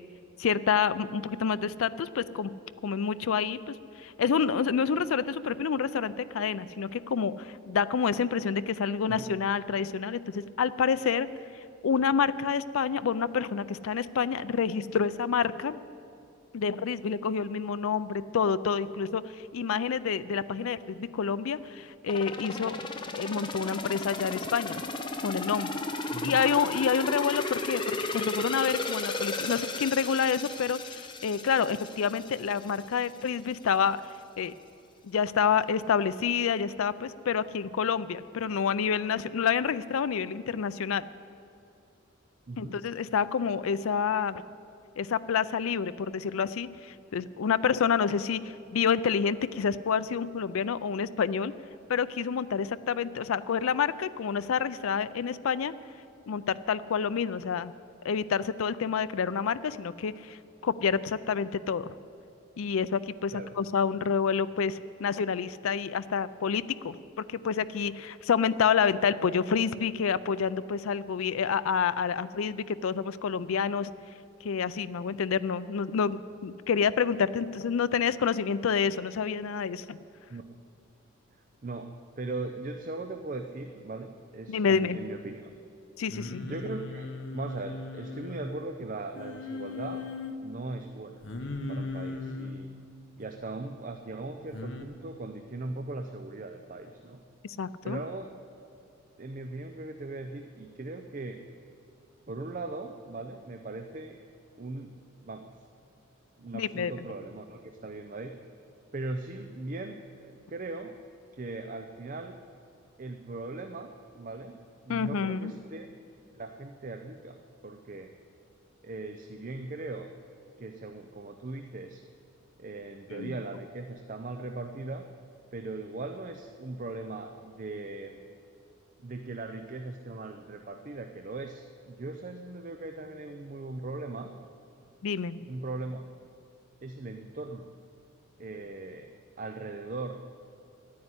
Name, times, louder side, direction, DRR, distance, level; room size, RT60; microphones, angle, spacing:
voice 1, 0.4-2.5 2.8-11.3 11.8-15.7 16.5-22.8 23.1-24.9 25.2-25.8 26.2-34.0 34.4-34.5 35.0-41.1 42.6-44.4 45.0-51.5 51.9-55.7 56.3-57.7 58.0-60.4 60.6-61.9 62.6-67.0 67.3-73.9 74.4-80.0 84.5-85.0 86.0-86.5 97.4-98.0 106.5-106.9 114.9-115.5 123.1-123.3 135.0-135.5, left 6 dB, 85° left, 15 dB, 0.4 m, -28 dB
sound 1, 22.1-32.8 33.2-33.3, left 2 dB, 20° left, 0.7 m, -34 dB
voice 2, 42.5-42.8 63.3-63.5 80.3-80.4 81.6-81.9 82.2-85.4 86.4-87.1 87.3-90.0 90.4-91.2 91.7-92.7 93.2-97.2 97.8-98.3 99.2-101.4 102.3-104.2 104.6-105.6 106.4-108.3 108.9-111.0 111.3-112.4 113.0-115.9 116.3-117.4 117.6-118.1 118.8-120.1 120.6-122.0 122.6-125.1 125.5-128.2 129.0-134.3 135.4-136.0 136.8-137.7 138.4-140.2, right 2 dB, 40° right, 6 dB, 0.5 m, -39 dB
Singing, 86.1-88.5 89.2-90.3 91.2-92.6 94.5-94.8, left 3 dB, 60° left, 1.0 m, -38 dB
11.5 x 9.5 x 9.7 m, 2.5 s
head